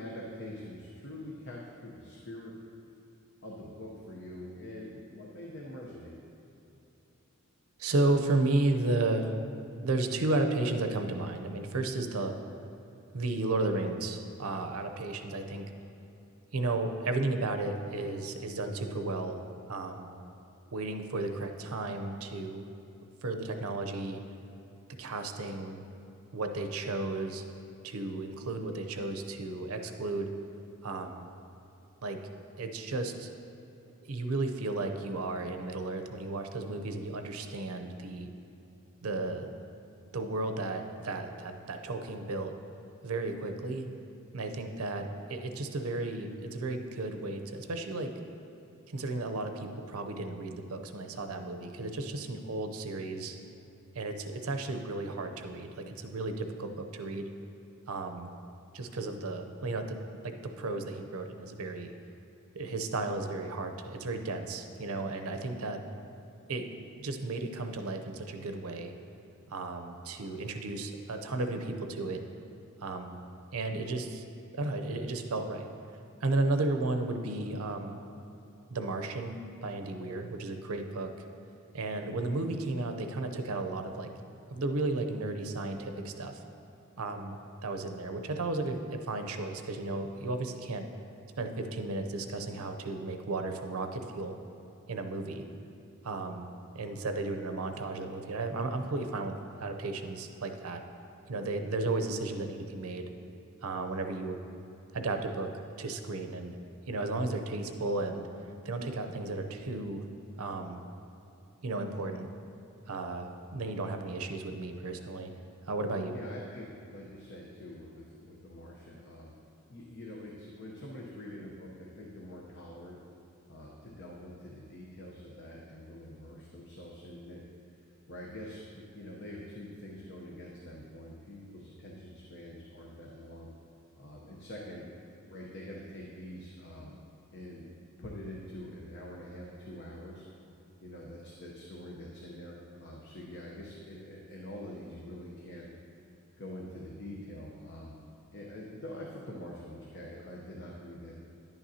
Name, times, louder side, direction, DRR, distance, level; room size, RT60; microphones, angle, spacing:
voice 1, 0.0-2.6 3.4-6.2 116.1-119.3 119.7-123.0 123.5-127.4 128.1-133.5 134.0-134.9 135.2-137.0 137.3-137.7 138.0-140.2 140.8-145.7 146.4-147.9 148.3-151.3, left 1 dB, 55° left, -2 dB, 0.8 m, -45 dB
voice 2, 7.8-9.3 9.8-12.3 13.1-15.7 16.5-19.4 19.7-20.1 20.7-22.7 23.2-24.2 25.0-25.8 26.3-27.4 27.8-30.3 30.8-31.3 32.0-32.2 32.6-33.3 34.1-38.3 39.0-39.5 40.1-42.5 43.0-43.9 44.3-48.1 48.9-53.4 53.9-57.3 57.9-58.3 58.7-60.0 60.2-61.9 62.5-65.8 66.5-66.7 67.0-68.9 69.5-72.2 72.8-73.2 73.5-74.2 74.5-75.7 76.2-78.0 78.7-81.1 81.7-84.1 84.5-86.4 87.0-90.9 91.4-94.3 94.9-95.4 96.0-96.5 96.7-100.8 101.3-103.0 103.6-104.4 104.9-105.5 105.8-106.6 106.9-108.3 108.6-110.1 110.4-110.8 111.6-112.3 112.9-115.3 115.7-116.1, right 2 dB, 80° right, 6 dB, 0.7 m, -33 dB
11.0 x 9.0 x 2.8 m, 2.9 s
head